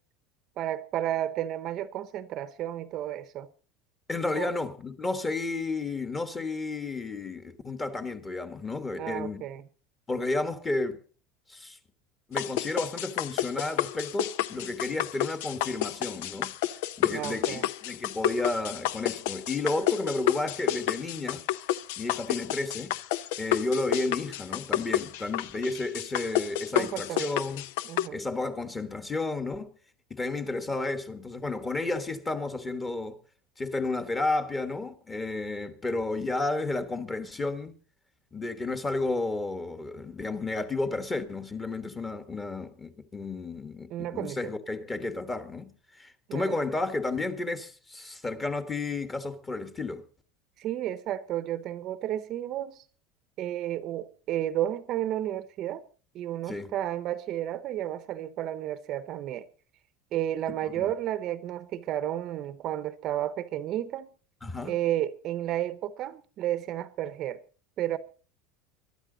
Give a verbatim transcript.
para, para tener mayor concentración y todo eso. En realidad O, no, no seguí, no seguí un tratamiento, digamos, ¿no? ah, ok. En- porque digamos que s- me considero bastante funcional al respecto. Lo que quería es tener una confirmación, ¿no? De que, Ah, de que- ok. de que podía con esto. Y lo otro que me preocupaba es que desde niña, mi hija tiene trece, eh, yo lo veía en mi hija, ¿no? También, también veía ese, ese- esa Comportamiento. distracción, Ujú. esa poca concentración, ¿no? Y también me interesaba eso. Entonces, bueno, con ella sí estamos haciendo, sí está en una terapia, ¿no? Eh, pero ya desde la comprensión de que no es algo, digamos, negativo per se, ¿no? Simplemente es una, una- un, Una un condición. sesgo que hay, que hay que tratar, ¿no? Tú me Claro. comentabas que también tienes cercano a ti casos por el estilo. Sí, exacto. Yo tengo tres hijos. Eh, u- eh, dos están en la universidad y uno Sí. está en bachillerato y ya va a salir para la universidad también. Eh, la mayor la diagnosticaron cuando estaba pequeñita. Ajá. Eh, en la época le decían Asperger, pero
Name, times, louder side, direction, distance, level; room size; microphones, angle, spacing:
voice 1, 0.6-3.5 4.3-4.5 9.0-9.7 17.1-17.7 26.7-27.4 27.8-28.2 43.9-44.5 46.3-46.6 50.6-52.8 53.4-55.8 56.1-59.5 60.1-64.1 64.6-67.4 67.8-68.0, right 12 dB, 40° right, 0.8 m, -32 dB
voice 2, 4.1-9.4 10.1-11.0 11.5-11.8 12.3-16.5 17.0-21.4 22.0-22.9 23.4-27.7 28.1-29.7 30.1-33.2 33.6-37.8 38.3-50.1 56.5-56.7 60.6-60.9 64.4-64.7, left 2 dB, 15° left, 1.3 m, -32 dB
sound 1, 12.4-28.1, left 13 dB, 75° left, 0.6 m, -30 dB
22.0 x 12.0 x 3.9 m
cardioid pair, 155°, 0 cm